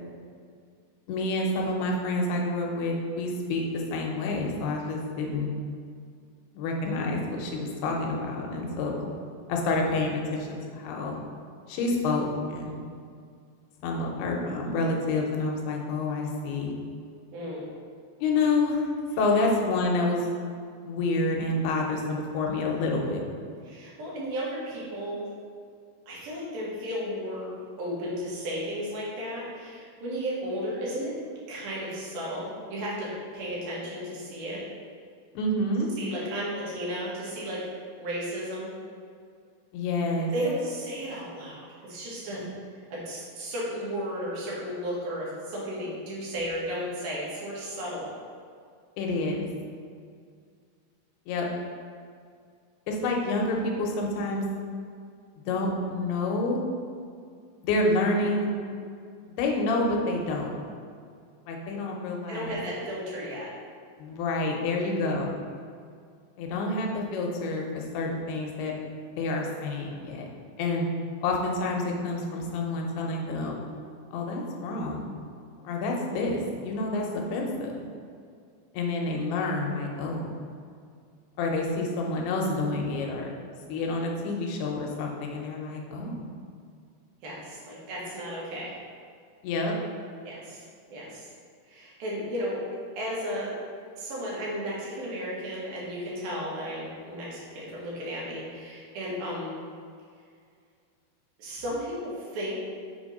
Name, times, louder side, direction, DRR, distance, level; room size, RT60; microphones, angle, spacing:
voice 1, 1.1-3.6 3.9-5.6 6.5-9.1 9.5-11.2 11.7-12.8 13.8-16.7 18.2-18.9 19.2-20.3 20.9-23.2 35.3-35.9 39.7-40.3 42.3-42.4 49.0-49.4 51.3-51.5 52.9-54.4 55.5-56.6 57.6-58.5 59.4-60.5 61.5-62.6 64.0-65.3 66.4-68.8 69.2-70.3 70.6-70.9 71.2-73.6 74.1-75.1 75.6-77.1 77.3-77.8 78.7-80.3 81.4-83.3 83.7-86.3 89.4-89.7, left 2 dB, 85° left, 0 dB, 2.8 m, -28 dB
voice 2, 17.3-17.7 23.6-25.3 26.1-31.1 31.5-34.6 36.0-37.6 38.0-38.7 40.3-42.4 42.9-48.1 62.3-63.5 87.2-88.7 90.2-90.6 90.9-91.3 91.6-92.6 93.0-93.5 94.0-99.6 101.4-102.6, equal, 70° right, -6 dB, 3.2 m, -34 dB
7.0 x 3.5 x 5.2 m, 2.2 s
omnidirectional pair, 4.5 m